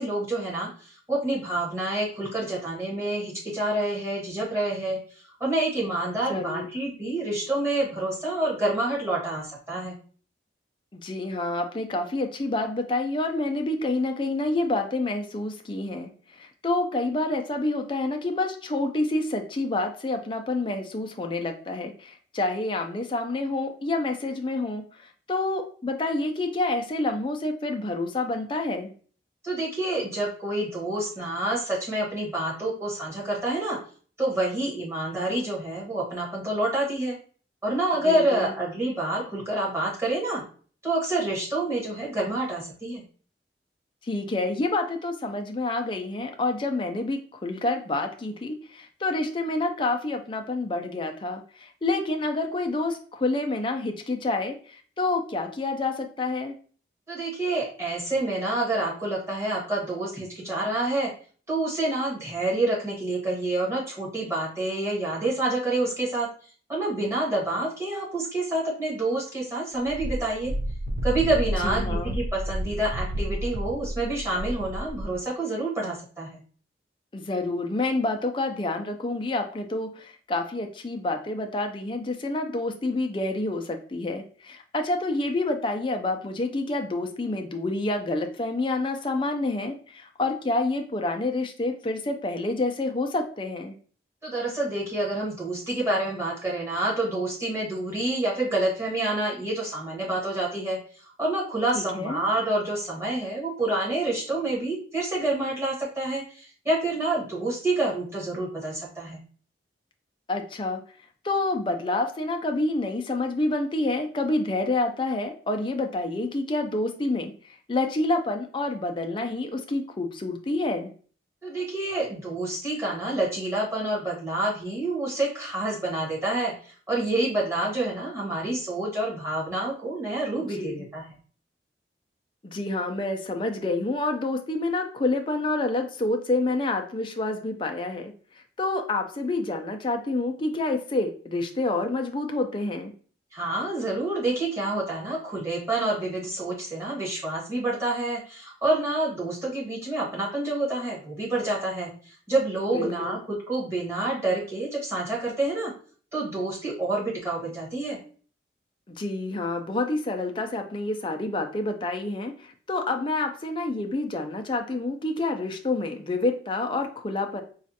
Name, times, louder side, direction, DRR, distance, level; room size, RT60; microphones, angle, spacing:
voice 1, 0.0-5.0 5.4-10.0 29.4-33.8 34.2-37.2 37.6-40.4 40.8-43.0 57.1-61.1 61.5-66.3 66.7-70.5 71.0-76.4 94.2-100.8 101.2-109.2 121.4-131.0 143.3-153.2 153.5-155.7 156.1-158.0, right 2 dB, 15° right, -4 dB, 1.3 m, -28 dB
voice 2, 6.3-6.7 10.9-28.9 38.0-38.5 44.0-56.6 71.6-72.2 77.1-93.7 101.7-102.2 110.3-110.8 111.2-120.9 130.5-130.9 132.4-138.1 138.6-142.9 152.7-153.2 158.9-167.4, left 2 dB, 30° left, 4 dB, 0.4 m, -28 dB
Wind, 69.8-75.2, right 1 dB, 65° right, 0.4 m, -30 dB
4.2 x 2.4 x 2.7 m, 0.42 s
head